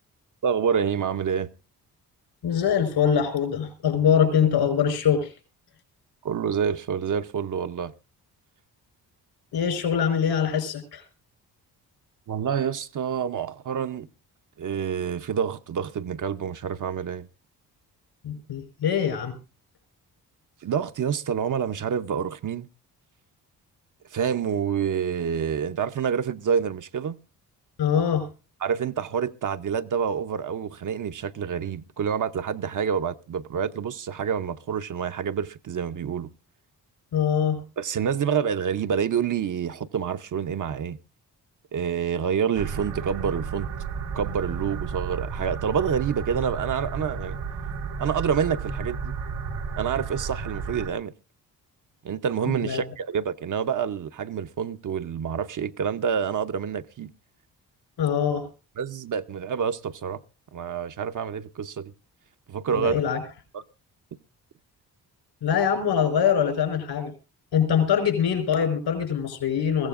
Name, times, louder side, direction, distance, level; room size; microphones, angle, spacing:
voice 1, 0.4-1.5 6.2-7.9 12.3-14.1 14.6-17.3 20.6-22.7 24.1-27.2 28.6-36.3 37.8-41.0 41.7-43.7 44.1-47.4 48.0-49.1 49.8-51.1 52.0-57.1 58.8-60.2 60.5-61.9 62.5-62.9 63.5-63.6, right 7 dB, 50° right, 0.8 m, -27 dB
voice 2, 2.4-5.3 9.5-11.0 18.2-19.4 27.8-28.3 37.1-37.6 52.4-52.8 58.0-58.5 62.7-63.2 65.4-67.1 67.5-69.9, left 8 dB, 80° left, 4.6 m, -23 dB
sound 1, 42.6-50.9, right 5 dB, 85° right, 1.8 m, -33 dB
22.0 x 15.0 x 2.5 m
supercardioid pair, 60°, 40 cm